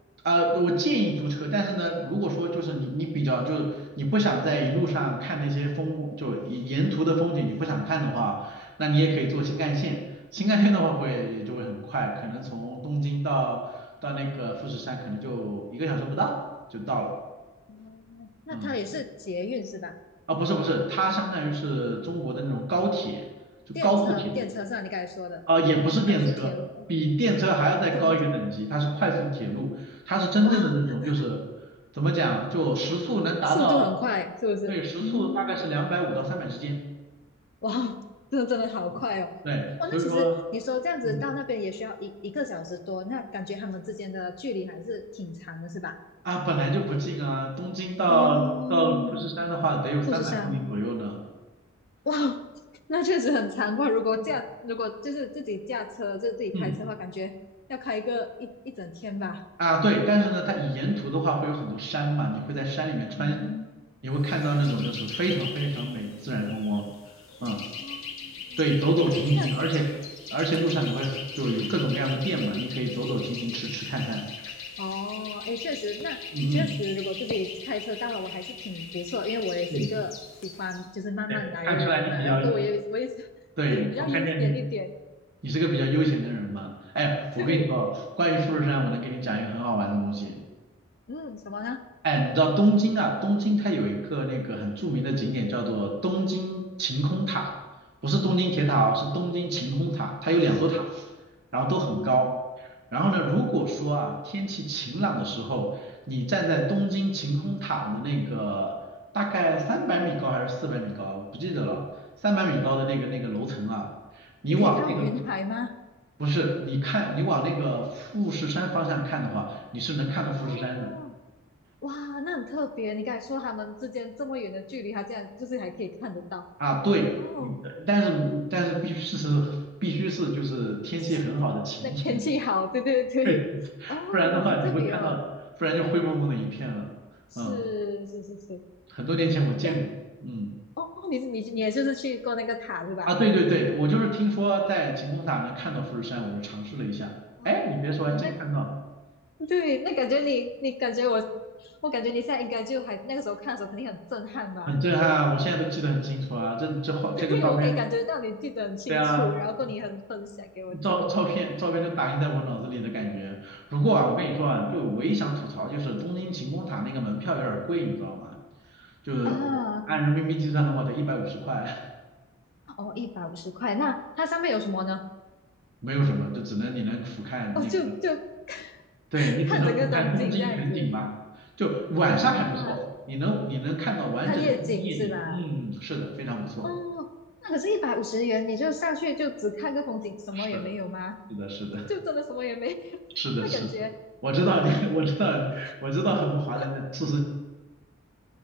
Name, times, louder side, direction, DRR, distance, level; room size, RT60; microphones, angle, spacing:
voice 1, 0.2-10.0 10.3-16.4 16.7-17.1 18.5-18.7 20.3-23.2 23.7-24.4 25.5-26.5 26.9-31.4 31.9-33.9 34.7-36.8 39.4-39.6 39.9-40.3 41.0-41.2 46.2-51.2 56.5-56.7 59.6-63.4 64.0-66.9 67.4-67.6 68.6-69.9 70.3-74.3 76.3-76.7 79.7-79.9 81.3-81.4 81.6-82.5 83.6-84.5 85.4-87.9 88.2-90.4 92.0-97.5 98.0-101.0 101.5-102.3 102.9-105.7 106.1-108.7 109.1-111.9 112.2-113.9 114.2-115.0 116.2-120.9 126.6-132.2 133.2-133.4 133.8-135.2 135.6-136.9 137.4-137.6 138.9-139.9 140.2-140.5 143.1-147.1 147.4-148.7 154.7-157.8 158.9-159.3 160.7-168.4 169.0-169.6 169.9-171.8 175.8-177.7 179.1-181.1 181.6-182.8 183.1-186.7 190.4-190.6 191.3-191.9 193.2-193.7 194.2-197.2, right 2 dB, 55° right, 0 dB, 1.4 m, -26 dB
voice 2, 17.7-20.0 23.7-25.4 25.9-26.8 27.9-28.1 30.4-30.8 31.0-31.1 33.5-35.6 37.6-38.0 38.3-39.3 39.8-46.0 48.1-49.3 50.1-50.6 52.1-52.4 52.9-57.3 57.7-59.4 63.2-63.7 67.8-68.7 69.3-69.5 74.8-76.2 76.5-80.1 80.4-83.3 83.7-84.9 87.4-87.7 91.1-91.8 102.0-102.4 114.5-115.7 120.4-121.1 121.8-126.5 127.2-127.6 131.8-133.4 133.9-135.2 137.3-138.6 139.6-139.8 140.8-143.1 147.4-147.5 148.0-148.4 149.4-151.3 151.8-154.7 157.2-161.0 163.9-164.8 169.2-169.9 172.8-175.0 177.5-178.2 178.5-178.8 179.2-180.9 182.1-182.8 184.3-185.5 186.6-187.1 187.4-191.2 191.9-193.0 193.4-194.0 194.6-194.9 196.5-196.7, left 4 dB, 50° left, 10 dB, 0.6 m, -30 dB
sound 1, 64.2-80.8, left 6 dB, 80° left, 1.0 m, -39 dB
12.5 x 8.2 x 3.6 m, 1.2 s
head